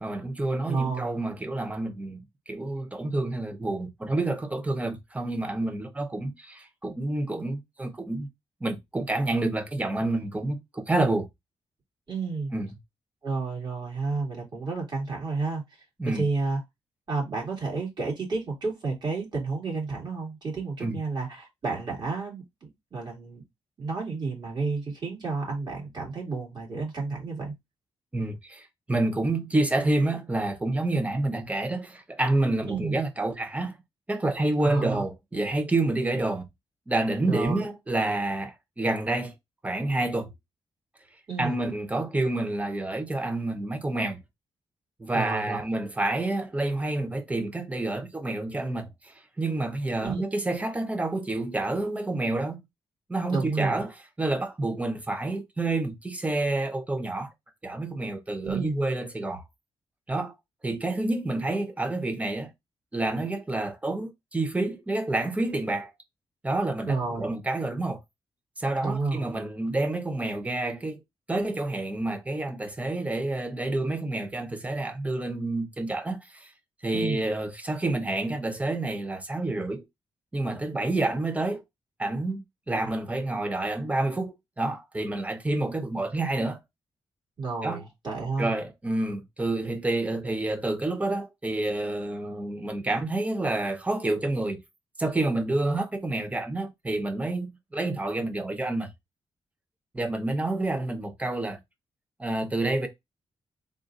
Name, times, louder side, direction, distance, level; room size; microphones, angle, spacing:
voice 1, 0.0-8.3 8.6-11.3 12.5-12.7 16.0-16.2 20.8-21.0 28.1-33.8 34.1-36.4 36.9-39.3 39.6-40.3 41.4-44.2 45.0-52.6 53.1-53.9 54.2-57.3 57.6-59.4 60.1-60.3 60.6-62.5 62.9-65.9 66.4-68.0 68.6-71.0 71.3-76.5 76.8-79.9 80.3-81.6 82.0-86.6 87.6-87.8 88.4-94.6 95.0-98.9 99.9-101.6 102.2-102.9, right 2 dB, 15° right, 0.8 m, -28 dB
voice 2, 0.7-1.2 12.1-12.5 13.2-15.6 16.1-16.6 17.1-22.4 22.9-23.4 23.8-27.5 32.7-33.0 34.6-35.0 37.3-37.7 41.3-41.6 45.1-45.7 50.0-50.2 53.3-53.8 58.4-58.8 66.9-67.3 68.8-69.3 76.9-77.2 87.4-88.5, right 4 dB, 45° right, 2.5 m, -31 dB
3.7 x 2.5 x 3.9 m
wide cardioid pair, 130°, 10 cm